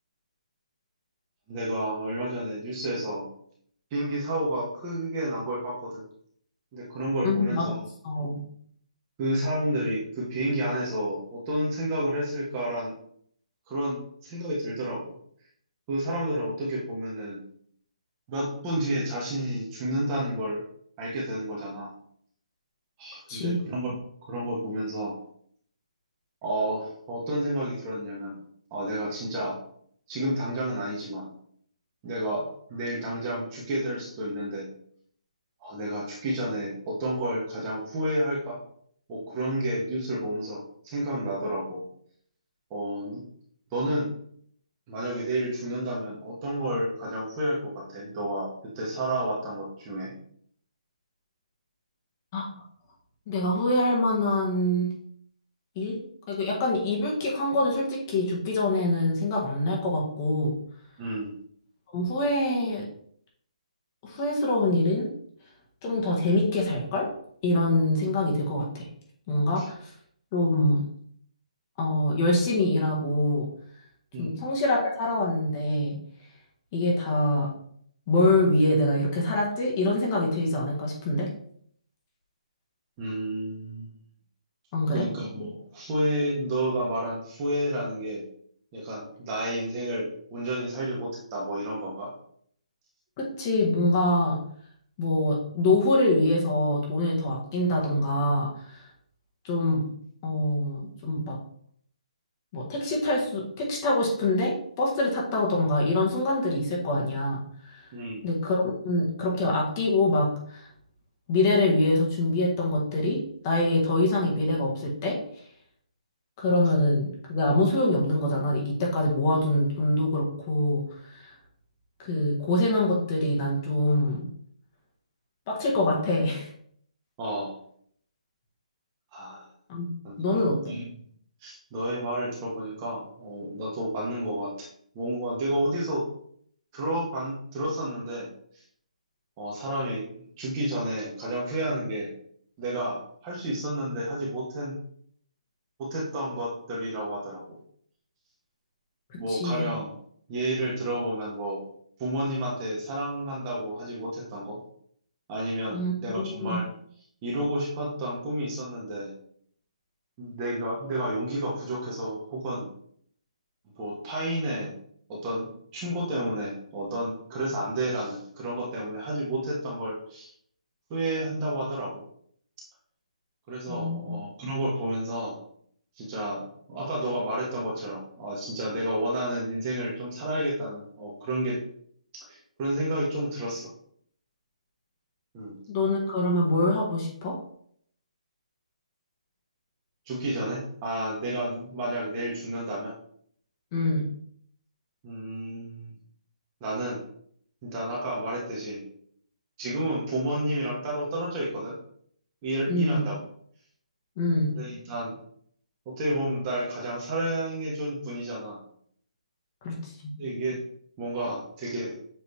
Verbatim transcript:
내가 얼마 전에 뉴스에서 비행기 사고가 크게 난 걸 봤거든. 근데 그런 걸 응, 보면서 맞았어. 그 사람들이 그 비행기 안에서 어떤 생각을 했을까란 그런 생각이 들더라고. 그 사람들을 어떻게 보면은 몇 분 뒤에 자신이 죽는다는 걸 알게 되는 거잖아. 근데 그치. 그런 걸, 그런 걸 보면서, 어, 어떤 생각이 들었냐면, 어, 내가 진짜 지금 당장은 아니지만 내가 내일 당장 죽게 될 수도 있는데, 어, 내가 죽기 전에 어떤 걸 가장 후회할까? 뭐 그런 게 뉴스를 보면서 생각나더라고. 어, 너는 만약에 내일 죽는다면 어떤 걸 가장 후회할 것 같아? 너가 여태 살아왔던 것 중에. 아, 내가 후회할 만한 일? 그러니까 약간 이불킥한 거는 솔직히 죽기 전에는 생각 안 날 것 같고, 음, 좀 후회, 후회스러운 일은 좀 더 재밌게 살걸? 이런 생각이 들 것 같아. 뭔가 좀, 어, 열심히 일하고 좀 음, 성실하게 살아왔는데, 이게 다 뭘 위해 내가 이렇게 살았지? 이런 생각이 들지 않을까 싶은데? 음. 안 그래? 그러니까 뭐 후회, 너가 말한 후회라는 게 약간 나의 인생을 온전히 살지 못했다 뭐 이런 건가? 그치, 뭔가, 뭐, 노후를 위해서 돈을 더 아낀다던가, 좀, 어, 좀 막, 뭐, 택시 탈 수, 택시 타고 싶은데, 버스를 탔다던가, 이런 순간들이 있을 거 아니야. 음, 근데 그런, 그렇게 아끼고 막, 미래를 위해서 준비했던 것들이 나에게 더 이상의 미래가 없을 때, 그러면은 그게 아무 소용이 없는 거잖아. 이때까지 모아둔 돈도 그렇고, 그 고생한 것들이 난 좀 빡칠 것 같아. 어, 아, 너는 어때? 네. 너의 말을 들어보니까 어, 나도 맞는 것 같아. 뭔가 내가 어디서 들어봤, 들었었는데 어, 사람이 죽기 전에 가장 후회하는 게 내가 할 수 있었는데 하지 못했, 못했던 것들이라고 하더라고. 뭐 그치. 가령 예를 들어보면 뭐 부모님한테 사랑한다고 하지 못했던 거 아니면 음, 내가 정말 이루고 싶었던 꿈이 있었는데 내가 내가 용기가 부족해서 혹은 뭐 타인의 어떤 충고 때문에 어떤 그래서 안 돼라는 그런 것 때문에 하지 못했던 걸 후회한다고 하더라고. 그래서 음, 어, 그런 걸 보면서 진짜 아까 너가 말했던 것처럼 어, 진짜 내가 원하는 인생을 좀 살아야겠다는 어, 그런 게 그런 생각이 좀 들었어. 음. 너는 그러면 뭘 하고 싶어? 죽기 전에 아 내가 만약 내일 죽는다면 음, 음, 나는 일단 아까 말했듯이 지금은 부모님이랑 따로 떨어져 있거든. 일, 음, 일한다고. 음, 근데 일단 어떻게 보면 날 가장 사랑해준 분이잖아. 그렇지. 근데 이게 뭔가 되게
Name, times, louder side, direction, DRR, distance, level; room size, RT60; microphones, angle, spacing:
voice 1, 1.5-3.3 3.9-6.0 6.7-7.8 9.2-13.0 13.7-15.1 15.9-17.4 18.3-20.6 21.0-21.9 23.0-24.0 24.3-25.2 26.4-28.4 28.7-29.6 30.1-31.3 32.0-34.7 35.6-38.6 39.1-41.8 42.7-43.2 43.7-44.1 44.9-50.1 61.0-61.3 69.6-69.7 74.1-74.4 83.0-83.9 84.9-88.2 88.7-92.1 107.9-108.3 127.2-127.5 129.1-129.4 130.0-130.3 130.6-130.8 131.4-134.7 135.0-136.1 136.7-138.3 139.4-142.1 142.6-144.8 145.8-147.6 149.2-150.0 150.3-151.6 152.0-154.6 155.3-156.7 157.2-159.1 160.2-162.7 163.8-164.7 165.1-170.3 170.9-172.0 173.5-175.4 176.0-176.4 176.7-181.6 182.1-183.7 185.3-185.6 190.1-192.9 195.0-195.9 196.6-197.0 197.6-198.9 199.6-201.7 202.4-203.2 204.5-205.1 205.9-208.6 210.2-210.6 211.0-212.0, right 1 dB, 20° right, -4 dB, 1.8 m, -30 dB
voice 2, 7.2-7.7 8.0-8.4 23.3-23.6 52.3-52.5 53.3-54.9 55.7-56.0 56.3-60.5 61.9-62.9 64.0-65.1 65.8-67.1 67.4-68.9 69.3-69.9 70.3-70.8 71.8-73.5 74.2-76.0 76.7-77.5 78.1-81.3 84.7-85.1 93.2-94.4 95.0-98.8 99.4-99.9 100.2-101.4 102.5-107.8 108.2-110.7 111.3-115.2 116.4-120.8 121.1-121.3 122.0-124.3 125.5-126.5 129.7-129.9 130.2-130.6 149.3-149.7 155.7-156.6 173.7-174.1 185.7-187.4 193.7-194.1 202.7-203.1 204.2-204.6 209.6-210.1, left 1 dB, 25° left, -2 dB, 1.6 m, -25 dB
7.5 x 3.9 x 3.4 m, 0.63 s
hypercardioid pair, 165°, 4 cm